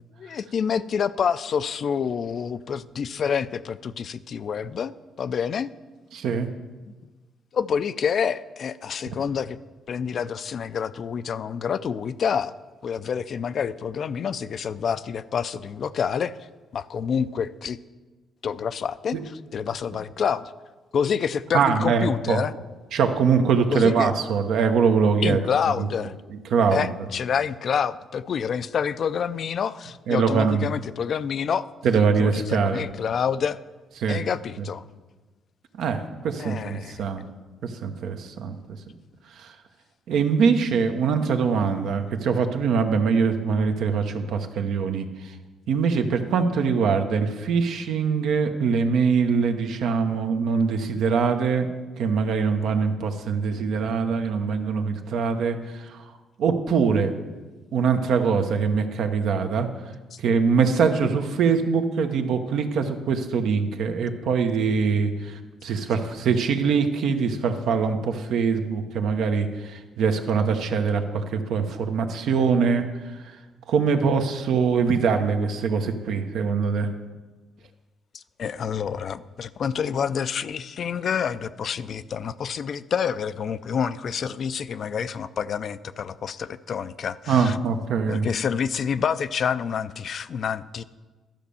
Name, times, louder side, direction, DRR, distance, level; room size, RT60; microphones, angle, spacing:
voice 1, 0.2-4.9 5.2-5.7 7.5-9.6 9.9-12.5 12.8-16.3 16.7-17.8 18.4-19.2 19.5-20.5 20.9-22.6 23.7-24.1 25.2-26.2 26.7-31.7 31.9-33.6 34.1-34.9 36.4-37.0 60.1-60.2 78.1-87.6 88.1-90.8, left 7 dB, 55° left, 14 dB, 0.4 m, -27 dB
voice 2, 6.1-6.5 19.1-19.2 21.5-22.4 22.9-25.4 25.8-25.9 26.3-26.9 30.1-30.7 31.8-32.8 34.0-34.2 35.8-37.2 37.6-38.5 39.4-39.5 40.1-45.3 45.7-51.7 52.0-56.0 56.4-57.1 57.7-59.7 60.2-72.8 73.2-73.3 73.7-76.9 87.3-88.3, right 5 dB, 75° right, 6 dB, 0.9 m, -23 dB
12.0 x 5.2 x 6.9 m, 1.3 s
cardioid pair, 90°, 0 cm